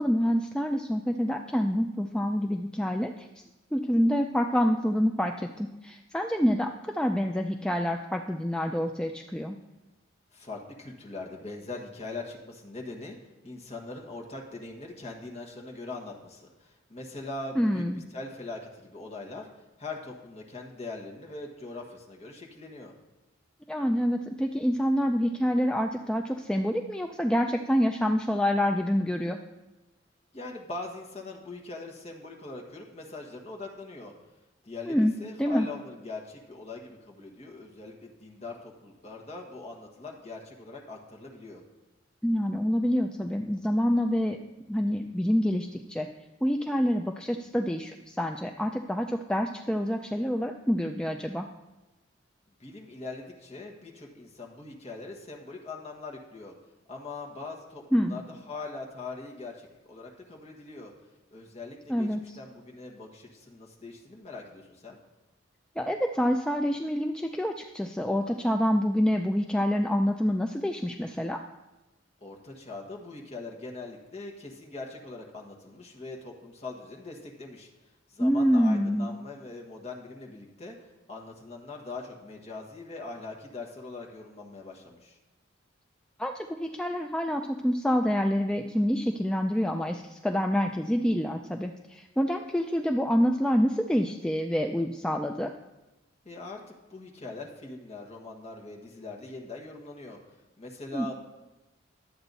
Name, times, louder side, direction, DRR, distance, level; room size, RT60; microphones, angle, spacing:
voice 1, 0.0-3.3 3.7-9.6 17.6-18.0 23.7-29.4 34.9-35.1 35.4-35.7 42.2-44.4 44.7-46.1 46.4-51.5 57.9-58.2 61.9-62.4 65.8-71.4 78.2-79.1 86.2-95.5 100.9-101.1, equal, 5° left, 3 dB, 0.3 m, -27 dB
voice 2, 10.3-13.2 13.4-17.8 18.1-19.5 19.8-22.9 30.3-34.1 34.6-41.6 52.6-56.5 56.9-58.2 58.5-60.9 61.3-62.1 62.3-65.0 72.2-77.7 78.1-80.8 81.1-85.2 96.2-100.2 100.6-101.1, left 3 dB, 35° left, 0 dB, 1.4 m, -41 dB
11.5 x 7.9 x 4.0 m, 1.0 s
head